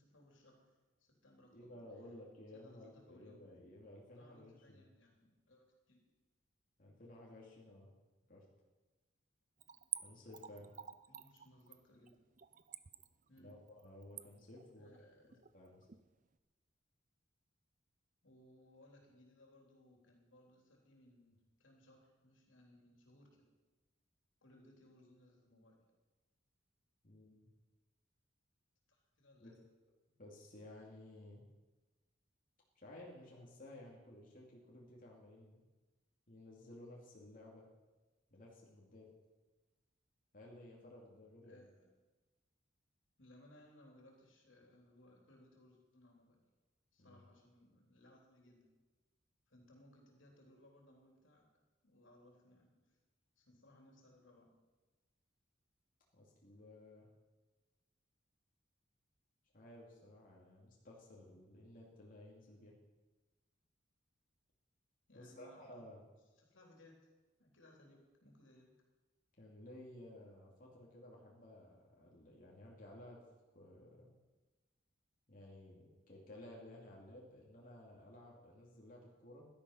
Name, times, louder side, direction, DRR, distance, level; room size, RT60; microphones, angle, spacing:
voice 1, 0.0-1.8 2.5-3.5 4.2-6.1 11.1-12.2 13.3-13.5 14.8-15.5 18.2-23.5 24.4-25.8 28.9-29.6 41.4-41.9 43.2-46.4 46.9-48.7 49.5-51.5 51.8-53.0 53.4-54.6 65.1-65.8 66.4-67.1 67.4-68.7, left 1 dB, 75° left, 0 dB, 3.6 m, -64 dB
voice 2, 1.5-4.8 6.8-7.9 8.3-8.4 10.0-10.7 13.4-14.9 15.5-15.9 27.0-27.5 29.4-29.6 30.2-31.4 32.7-35.6 36.3-37.7 38.3-39.1 40.3-41.6 47.0-47.2 56.1-57.1 59.5-62.7 65.1-66.0 69.4-73.2 73.5-74.1 75.3-79.5, left 1 dB, 45° left, -3 dB, 2.8 m, -55 dB
Splash splatter / Trickle dribble, 9.6-16.0 16.3-16.4, right 11 dB, 40° right, 0.6 m, -49 dB
16.0 x 12.5 x 5.7 m, 1.2 s
head